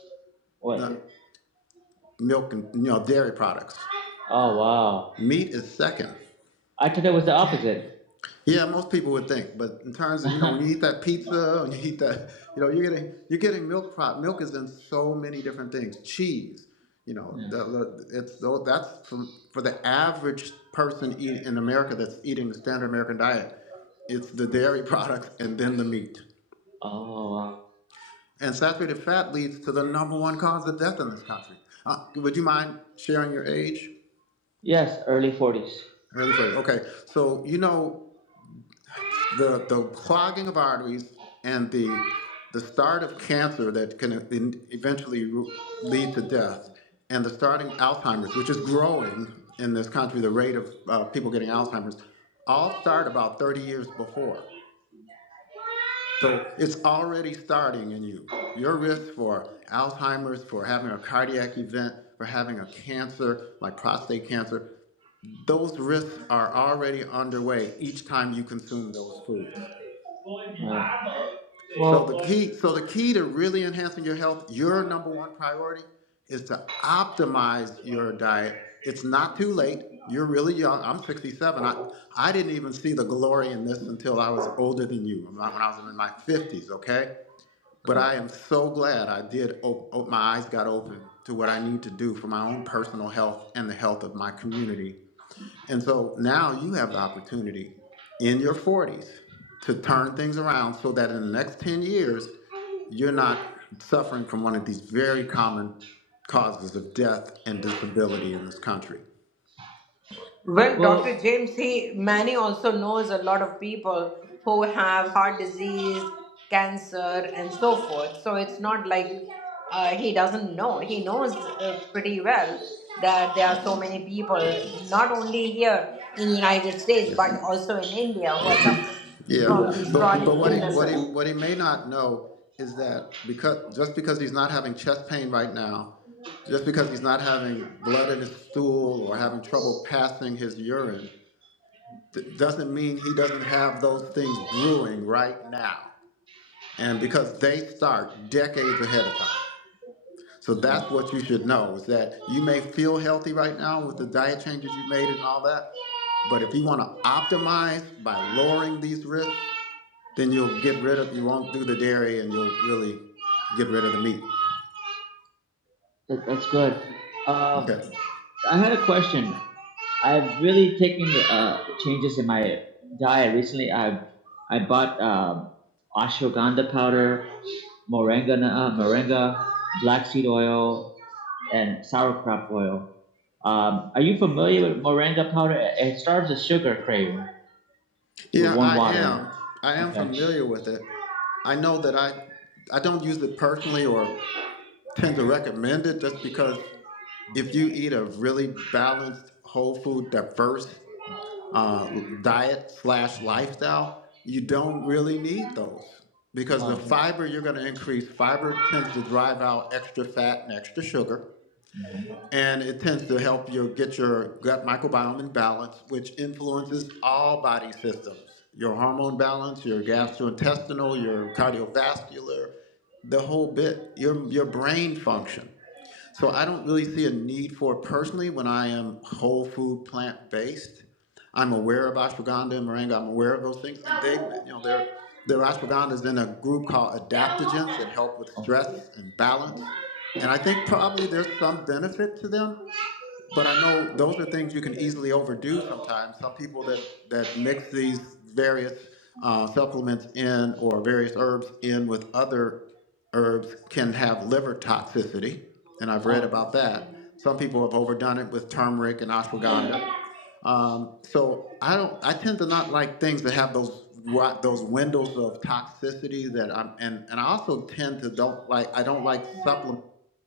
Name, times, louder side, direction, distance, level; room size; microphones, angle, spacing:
voice 1, 2.2-3.9 5.2-6.1 8.2-16.6 17.1-23.5 24.1-26.1 28.4-31.4 31.9-33.9 36.1-37.9 38.5-38.6 38.9-39.0 39.3-41.1 41.4-42.0 42.5-45.5 45.8-46.6 47.1-49.3 49.6-51.9 52.5-54.4 56.2-58.2 58.6-61.9 62.2-64.6 65.2-69.5 71.9-75.8 76.3-78.5 78.8-79.8 80.1-81.8 82.1-87.1 87.8-94.9 95.7-97.7 98.2-99.2 99.6-102.3 102.9-105.7 106.3-109.0 124.4-124.5 127.1-127.2 128.4-128.6 129.3-132.2 132.6-135.8 136.5-141.1 142.1-145.9 146.8-149.3 150.3-155.6 156.3-159.3 160.2-162.9 163.5-164.2 166.3-166.6 167.7-167.8 188.2-189.3 189.6-190.8 191.4-192.2 192.7-194.4 195.0-196.7 197.3-199.1 199.4-200.7 201.5-203.9 204.2-205.8 206.3-211.2 211.8-218.2 218.5-222.5 223.0-225.5 225.9-230.7 231.3-234.2 234.5-234.8 235.3-238.1 238.4-239.7 240.2-242.6 243.3-246.8 247.1-248.7 249.2-252.5 253.1-255.4 255.8-256.8 257.2-259.9 260.4-269.8, left 4 dB, 65° left, 0.6 m, -25 dB
voice 2, 3.8-5.3 6.8-7.8 10.2-10.5 11.3-11.4 12.5-12.6 14.3-14.4 17.3-17.6 19.3-19.4 21.3-21.4 24.0-24.1 25.6-25.8 26.8-27.6 28.0-28.2 31.3-31.4 34.6-35.9 36.2-36.6 38.9-39.5 41.2-41.4 41.8-42.5 45.5-46.3 47.7-47.8 48.3-49.2 49.5-49.6 51.5-51.7 52.7-53.0 53.9-54.6 55.1-56.4 58.3-58.7 63.8-63.9 68.9-72.4 72.8-72.9 74.7-74.9 76.7-76.9 77.9-78.9 81.6-81.9 83.8-83.9 84.4-84.6 85.4-85.6 87.9-88.0 91.4-91.8 92.5-92.9 94.5-94.7 95.2-95.7 96.9-97.1 97.9-98.3 99.3-99.7 102.5-103.5 105.3-105.4 107.5-108.3 109.6-109.8 110.1-110.3 110.8-111.0 113.2-113.3 115.2-115.3 115.6-116.5 117.1-118.0 118.5-118.6 118.9-119.0 119.3-119.9 120.7-122.1 122.6-123.7 124.2-125.3 126.0-126.5 127.8-129.0 131.4-131.7 132.7-133.3 136.1-136.5 136.8-136.9 137.2-138.2 138.5-138.6 139.1-139.8 141.8-142.2 143.0-143.9 144.2-144.8 146.3-147.1 148.6-150.3 150.7-151.1 152.2-152.6 153.9-154.1 154.6-155.4 155.7-156.5 157.0-157.6 158.1-158.7 159.2-160.8 161.4-161.9 162.3-162.9 163.2-165.2 166.1-174.0 174.3-175.5 175.9-182.9 183.4-187.4 188.4-189.6 189.9-190.4 190.8-191.6 193.6-195.3 196.0-197.7 198.6-199.1 200.9-201.6 201.8-202.1 204.7-204.9 205.4-205.6 206.6-206.8 208.2-209.2 211.7-212.3 219.9-220.1 221.0-221.5 225.1-225.2 225.7-226.2 233.8-235.0 235.6-235.7 237.1-238.0 238.4-238.8 239.1-239.2 239.5-241.6 242.6-244.4 244.6-244.9 245.5-245.9 246.6-246.9 247.2-247.9 255.8-256.2 259.3-260.4 262.5-262.7 264.1-264.2 268.9-269.7, right 3 dB, 25° right, 0.4 m, -27 dB
voice 3, 110.1-114.1 114.5-116.0 116.5-119.2 119.7-122.6 123.0-125.8 126.1-128.7 129.5-131.1, right 1 dB, ahead, 0.9 m, -24 dB
6.6 x 5.7 x 5.7 m
head